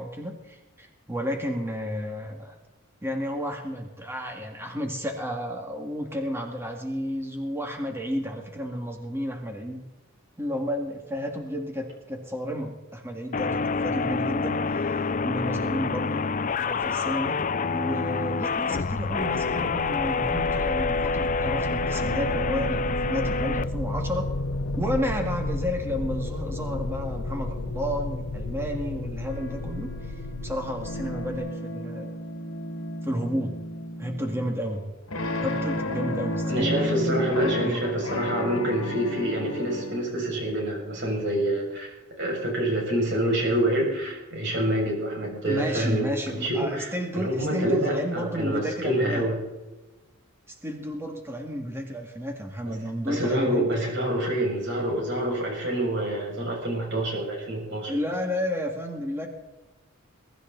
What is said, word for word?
كده. ولكن آه، يعني هو احمد آه، يعني احمد السقا وكريم عبد العزيز واحمد عيد، على فكره من المظلومين احمد عيد، اللي هم افيهاته بجد كانت كانت صارمه. احمد عيد ده كانت افيهاته جميله جدا، من المظلومين برضه في السينما. وفي ناس كتير قوي، ناس كتير قوي من فتره أواخر التسعينات واوائل الالفينات لغايه ألفين وعشرة. وما بعد ذلك لما ظه- ظهر بقى محمد رمضان والألماني والهبل ده كله، بصراحة السينما بدأت في ال- في الهبوط، هبطت جامد قوي، هبطت جامد قوي انا السينما. شايف الصراحه بقى شايف شايف الصراحه ممكن في في يعني في ناس في ناس لسه شايلينها مثلا زي آه، فاكر فيلم سلام شهير وبهير، هشام ماجد واحمد ماشي فهمي ماشي، وهاني شيكو. آه ستيل دول، هم ستيل دول طالعين الثلاثه برضه من كانوا بداية ماسكين الألفينات. القهوه. ستيل دول برضه طالعين من بداية الألفينات يا محمد، يعني دول بس طالعين ظهروا بس جدا. ظهروا فين؟ ظهروا ظهروا في ألفين و ظهروا ألفين وحداشر ولا ألفين واتناشر. لا لا يا فندم، لا،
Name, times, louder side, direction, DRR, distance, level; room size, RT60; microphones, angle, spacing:
voice 1, 0.0-2.6 3.0-9.8 10.4-16.2 16.6-17.4 17.7-24.3 24.8-32.1 33.0-33.6 34.0-34.8 35.4-37.2 37.4-37.8 45.4-49.3 50.5-53.7 57.9-59.3, equal, 10° right, 2 dB, 2.3 m, -32 dB
sound 1, 13.3-23.6, left 4 dB, 35° left, 0.5 m, -27 dB
sound 2, 18.7-31.4, left 2 dB, 85° left, 1.0 m, -33 dB
Big ugly bendy chords, 29.3-40.0, left 1 dB, 65° left, 2.3 m, -33 dB
voice 2, 36.5-41.9 42.2-46.9 47.1-49.4 52.7-52.8 53.1-57.9, right 1 dB, 55° right, -1 dB, 6.8 m, -27 dB
22.5 x 13.5 x 4.1 m, 1.1 s
head